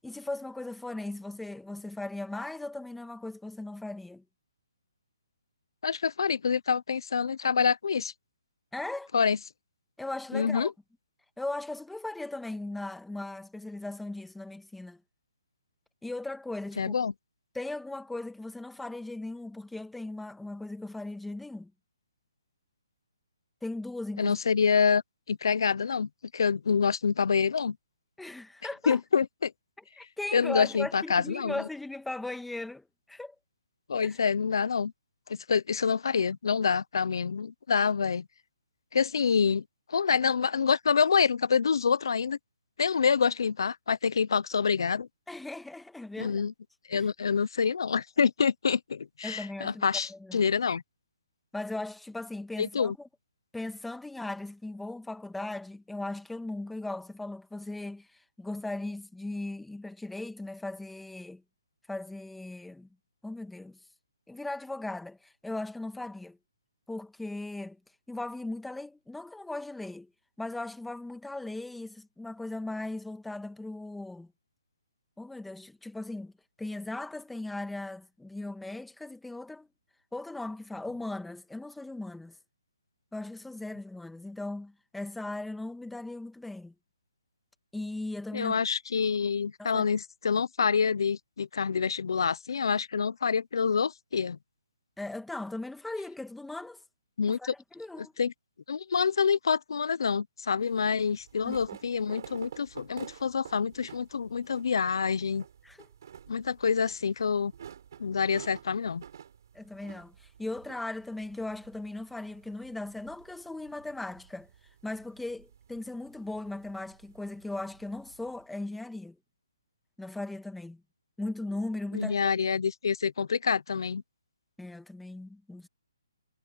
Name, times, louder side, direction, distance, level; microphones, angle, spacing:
voice 1, 0.0-4.2 8.7-9.1 10.0-10.7 11.4-15.0 16.0-16.9 17.5-21.7 23.6-24.4 28.2-29.0 30.0-33.3 34.0-34.2 45.3-46.4 46.9-47.1 49.2-50.4 51.5-53.1 53.5-61.4 61.9-62.9 63.2-63.8 64.3-66.4 66.9-67.8 68.1-70.1 70.4-74.3 75.2-76.3 76.6-79.7 80.1-82.4 83.1-86.7 87.7-88.6 89.6-89.9 95.0-96.8 97.3-98.1 101.4-101.6 105.6-105.8 109.5-114.5 114.8-119.1 120.0-120.8 121.2-122.3 124.6-125.7, left 2 dB, ahead, 1.6 m, -38 dB
voice 2, 5.8-8.1 9.1-9.4 10.3-10.7 16.8-17.1 24.2-25.0 25.3-27.8 28.9-29.5 30.3-31.6 33.9-34.9 35.3-38.3 38.9-39.6 39.9-42.4 42.8-45.1 46.2-46.5 46.9-50.8 52.6-53.0 88.3-94.4 97.2-97.4 98.0-98.3 98.7-105.4 106.3-107.5 108.0-109.0 121.9-124.0, left 6 dB, 65° left, 0.7 m, -27 dB
down stairs, 100.6-118.4, right 8 dB, 50° right, 5.6 m, -51 dB
hypercardioid pair, 165°, 2 cm